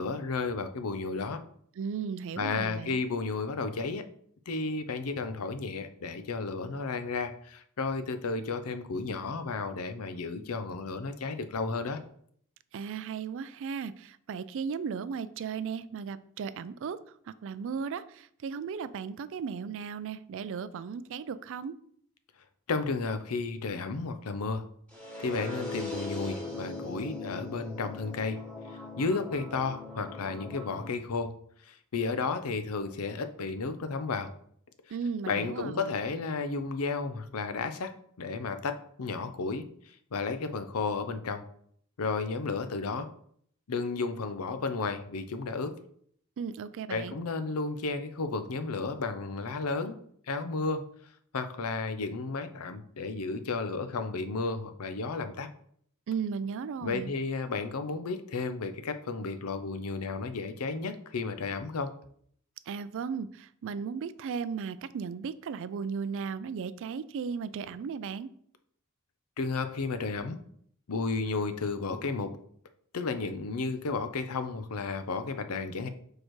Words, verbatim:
lửa rơi vào cái bùi nhùi đó. Ừm, hiểu Và rồi. khi bùi nhùi bắt đầu cháy á, thì bạn chỉ cần thổi nhẹ để cho lửa nó lan ra, rồi từ từ cho thêm củi nhỏ vào để mà giữ cho ngọn lửa nó cháy được lâu hơn đó. À, hay quá ha. Vậy khi nhóm lửa ngoài trời nè mà gặp trời ẩm ướt hoặc là mưa đó thì không biết là bạn có cái mẹo nào nè để lửa vẫn cháy được không? Trong trường hợp khi trời ẩm hoặc là mưa, thì bạn nên tìm bùi nhùi và củi ở bên trong thân cây, dưới gốc cây to hoặc là những cái vỏ cây khô. Vì ở đó thì thường sẽ ít bị nước nó thấm vào. Ừm, mình hiểu Bạn cũng rồi. có thể là dùng dao hoặc là đá sắt để mà tách nhỏ củi và lấy cái phần khô ở bên trong, rồi nhóm lửa từ đó. Đừng dùng phần vỏ bên ngoài vì chúng đã ướt. Ừm, ok Bạn bạn. cũng nên luôn che cái khu vực nhóm lửa bằng lá lớn, áo mưa hoặc là dựng mái tạm để giữ cho lửa không bị mưa hoặc là gió làm tắt. Ừm, mình nhớ Vậy rồi. thì à, bạn có muốn biết thêm về cái cách phân biệt loại bùi nhùi nào nó dễ cháy nhất khi mà trời ẩm không? À vâng, mình muốn biết thêm mà cách nhận biết cái loại bùi nhùi nào nó dễ cháy khi mà trời ẩm này bạn. Trường hợp khi mà trời ẩm, bùi nhùi từ vỏ cây mục, tức là những như cái vỏ cây thông hoặc là vỏ cây bạch đàn chẳng hạn.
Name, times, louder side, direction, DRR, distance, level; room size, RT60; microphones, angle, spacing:
voice 1, 0.0-1.4 2.4-4.0 4.5-12.0 22.7-24.6 25.2-28.4 28.7-31.3 31.7-34.3 35.3-37.9 38.2-39.7 40.1-41.4 42.0-43.1 43.7-45.7 46.9-50.0 50.3-50.8 51.3-55.5 56.8-61.9 69.4-70.4 70.9-72.4 72.9-75.9, left 4 dB, 80° left, 9 dB, 0.6 m, -33 dB
voice 2, 1.8-3.0 12.7-17.0 17.4-21.8 34.9-36.0 46.4-47.1 56.1-57.1 62.7-68.3, right 6 dB, 60° right, 15 dB, 0.3 m, -36 dB
sound 1, 24.9-30.9, left 2 dB, 5° left, 1.6 m, -40 dB
6.4 x 4.7 x 3.1 m, 0.64 s
head